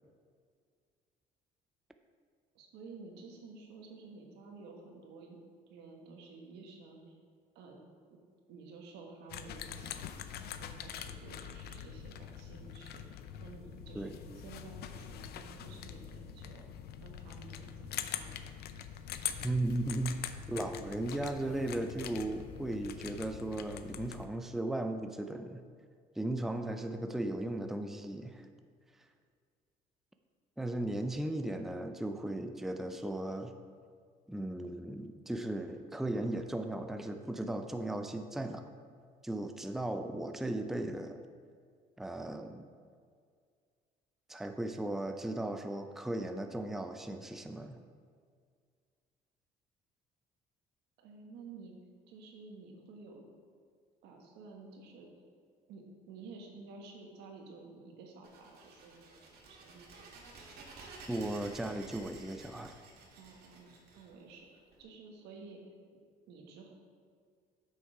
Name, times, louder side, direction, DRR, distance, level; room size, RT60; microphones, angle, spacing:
voice 1, 2.5-5.4 5.7-7.2 7.5-7.8 8.1-8.2 8.5-10.1 10.4-14.1 14.3-16.7 17.0-18.5 51.0-51.7 52.1-53.2 54.0-55.1 55.7-60.0 63.2-63.7 63.9-65.7 66.3-66.7, right 4 dB, 90° right, 1 dB, 1.5 m, -52 dB
sound 1, 9.3-24.3, left 9 dB, 70° left, 0.6 m, -44 dB
voice 2, 19.4-20.1 20.5-25.7 26.2-28.5 30.6-33.5 34.3-38.7 39.2-41.2 42.0-42.6 44.3-47.8 61.1-62.8, right 1 dB, ahead, 6 dB, 0.5 m, -36 dB
sound 2, 58.2-64.7, right 3 dB, 70° right, 1.8 m, -53 dB
7.7 x 6.5 x 4.9 m, 2.1 s
cardioid pair, 110°, 17 cm